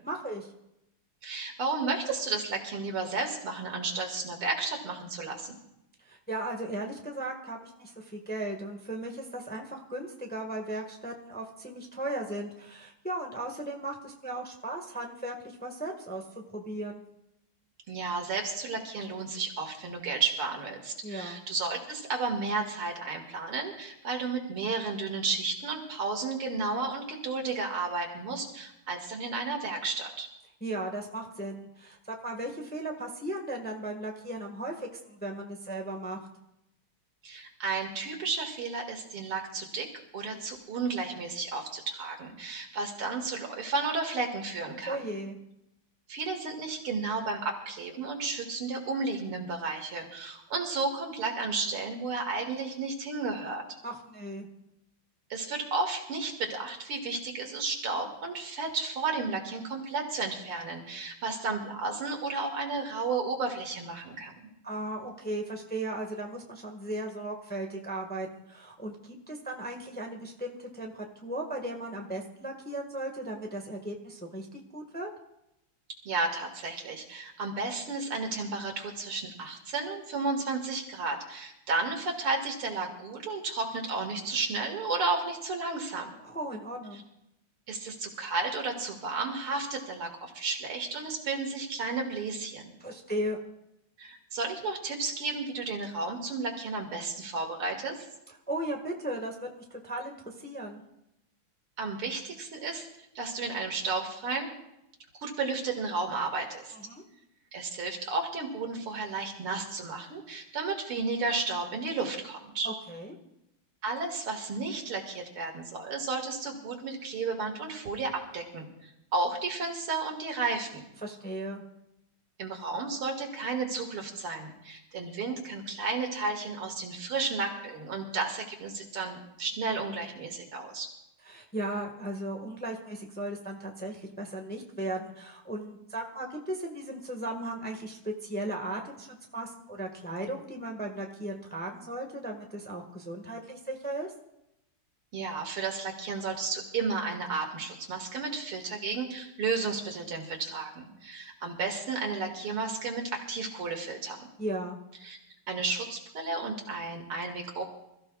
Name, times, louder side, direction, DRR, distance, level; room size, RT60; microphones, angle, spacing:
voice 1, 0.0-0.5 6.0-17.0 21.0-21.4 30.6-36.2 44.9-45.4 53.8-54.5 64.6-75.1 86.2-87.0 92.8-93.4 98.5-100.8 106.7-107.0 112.6-113.1 121.0-121.6 131.2-144.1 154.4-154.8, right 1 dB, 5° left, 2 dB, 1.3 m, -36 dB
voice 2, 1.2-5.5 17.9-30.3 37.2-45.1 46.1-53.7 55.3-64.3 76.0-86.1 87.7-92.7 94.0-98.1 101.8-102.9 103.1-104.5 105.1-106.7 107.5-112.7 113.8-120.9 122.4-130.9 145.1-154.2 155.0-155.2 155.5-157.6, right 4 dB, 85° right, 2 dB, 3.0 m, -33 dB
26.5 x 15.0 x 2.4 m, 0.83 s
omnidirectional pair, 2.3 m